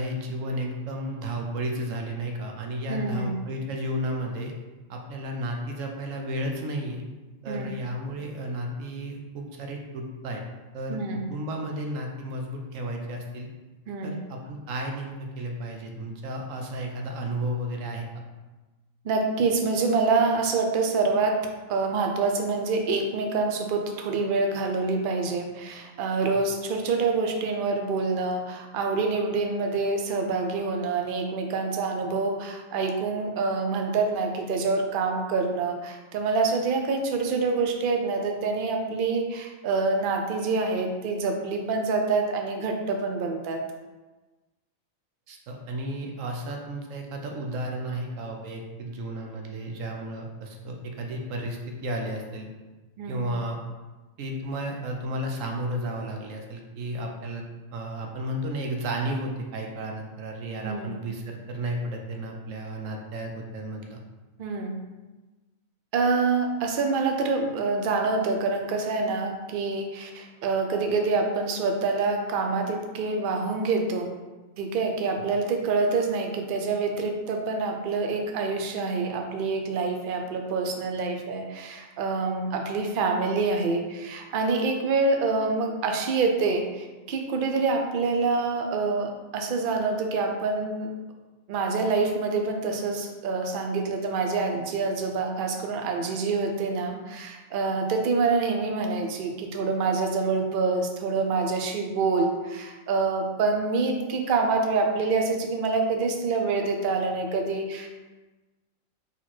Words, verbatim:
हे जीवन एकदम धावपळीचं झाले नाही का? आणि या हं, धावपळीच्या जीवनामध्ये आपल्याला नाती जपायला वेळच नाहीये. तर हं, यामुळे अ, नाती खूप सारी तुटतायत. तर हं, कुटुंबामध्ये नाती मजबूत ठेवायची असतील, तर हं. आपण काय नेमकं केलं पाहिजे? तुमचा असा एखादा अनुभव वगैरे आहे का? नक्कीच. म्हणजे मला असं वाटतं सर्वात अ, महत्त्वाचं म्हणजे एकमेकांसोबत थोडी वेळ घालवली पाहिजे. अ, रोज छोट्या-छोट्या गोष्टींवर बोलणं, आवडी-निवडींमध्ये सहभागी होणं आणि एकमेकांचा अनुभव ऐकून अ, म्हणतात ना, की त्याच्यावर काम करणं. तर मला असं वाटतं या काही छोट्या-छोट्या गोष्टी आहेत ना, तर त्याने आपली अ, नाती जी आहेत ती जपली पण जातात आणि घट्ट पण बनतात. असतं आणि असा तुमचं एखादं उदाहरण आहे का वैयक्तिक जीवनामधले, ज्यामुळं असं एखादी परिस्थिती आली असेल किंवा हं, ती तुम्हाला अ, तुम्हाला सामोरं जावं लागले असेल, की आपल्याला अ, आपण म्हणतो ना, एक जाणीव होते काही काळानंतर, "अरे यार, आपण हं, विसर तर नाही पडत आहे ना आपल्या नात्या-गोत्यांमधलं." हं. अ, असं मला तर अ, जाणवतं कारण कसं आहे ना, की अ, कधी-कधी आपण स्वतःला कामात इतके वाहून घेतो, ठीक आहे, की आपल्याला ते कळतच नाही, की त्याच्या व्यतिरिक्त पण आपलं एक आयुष्य आहे, आपली एक लाईफ आहे, आपलं पर्सनल लाईफ आहे, अ, आपली फॅमिली आहे आणि एक वेळ अ, मग अशी येते, की कुठेतरी आपल्याला अ, असं जाणवतं, की आपण माझ्या लाईफमध्ये पण तसंच अ, सांगितलं तर माझे आजी-आजोबा, खास करून आजी जी होते ना, अ, तर ती मला नेहमी म्हणायची, की "थोडं माझ्याजवळ बस, थोडं माझ्याशी बोल." अ, पण मी इतकी कामात व्यापलेली असायची, की मला कधीच तिला वेळ देता आला नाही. कधी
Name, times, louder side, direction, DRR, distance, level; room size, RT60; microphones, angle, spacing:
voice 1, 0.0-4.5 4.9-7.0 7.4-10.5 10.7-13.5 14.0-18.1 45.3-52.5 53.1-53.6 54.2-57.4 57.7-64.0, right 1 dB, 70° right, 2 dB, 1.0 m, -33 dB
voice 2, 2.9-3.4 7.5-7.8 10.9-11.2 13.9-14.2 19.0-21.3 21.7-43.6 53.0-53.3 60.6-60.9 64.4-64.8 65.9-74.1 74.6-90.9 91.5-107.9, right 4 dB, 55° right, 3 dB, 0.6 m, -26 dB
4.0 x 3.0 x 4.2 m, 1.2 s
omnidirectional pair, 1.4 m